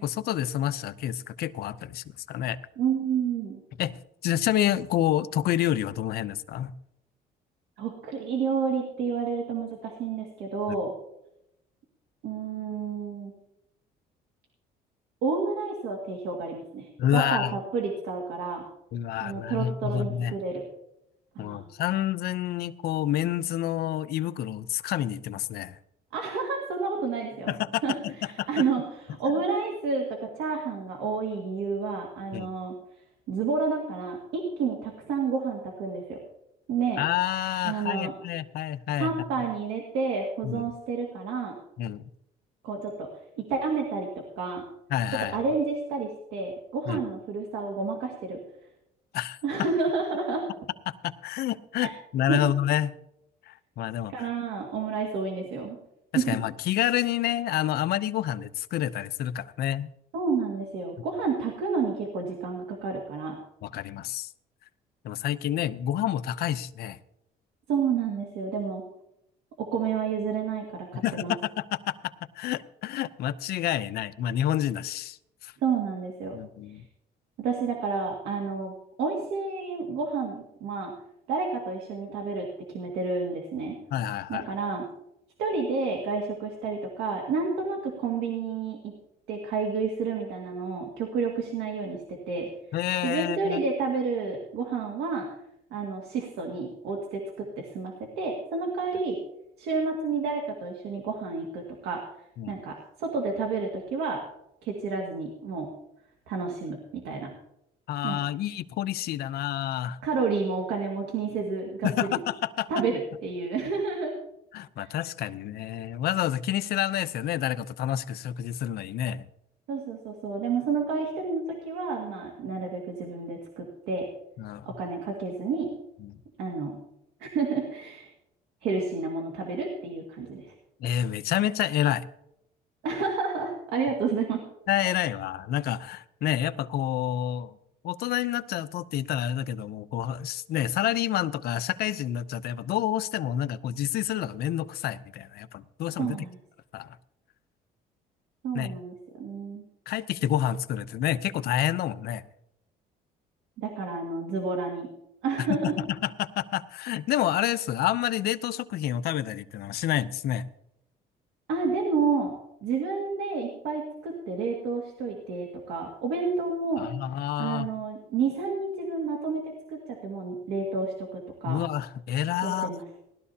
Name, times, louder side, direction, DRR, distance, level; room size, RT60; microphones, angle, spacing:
voice 1, 0.0-2.6 3.8-3.9 4.2-6.7 10.7-10.8 17.0-17.5 18.9-20.3 21.4-25.8 27.5-28.1 28.4-28.5 32.3-32.5 37.0-39.1 40.4-40.6 41.8-42.0 44.9-45.4 46.9-47.0 49.1-49.7 50.9-52.9 53.5-54.3 56.1-59.9 63.6-64.3 65.0-67.0 70.9-75.2 75.4-75.5 76.3-76.8 83.9-84.5 92.7-93.6 102.4-102.5 107.9-110.0 111.8-112.7 114.5-119.3 124.4-124.8 126.0-126.2 130.8-132.0 134.7-137.5 137.8-146.2 146.7-147.0 148.5-148.7 149.9-152.2 155.4-160.4 166.8-167.7 171.4-172.7, left 12 dB, 70° left, 12 dB, 0.7 m, -28 dB
voice 2, 2.8-3.6 7.8-10.9 12.2-13.3 15.2-18.7 19.2-20.6 21.4-21.6 26.1-27.5 27.8-27.9 28.3-32.7 33.3-36.2 36.7-37.0 37.6-38.1 39.0-41.6 42.6-43.1 43.5-44.6 45.1-48.4 49.4-50.5 51.8-51.9 52.3-52.4 54.1-55.8 56.1-56.4 60.1-63.4 67.7-68.8 69.6-71.3 75.6-76.4 77.4-80.9 81.3-83.8 84.3-84.8 85.4-88.9 89.3-92.5 93.0-95.3 95.7-99.2 99.6-102.0 102.5-104.2 104.6-105.7 106.3-107.3 108.0-108.2 110.0-112.2 112.7-114.2 114.8-114.9 119.7-124.1 124.7-125.7 126.4-126.8 127.2-128.1 128.6-130.5 132.8-134.4 134.8-135.0 146.0-146.4 148.4-149.6 153.6-154.9 155.2-155.8 161.5-162.3 162.6-166.9 167.4-171.6 172.4-172.8, right 4 dB, 90° right, 1 dB, 2.1 m, -30 dB
19.0 x 12.5 x 2.8 m, 0.82 s
cardioid pair, 110°, 17 cm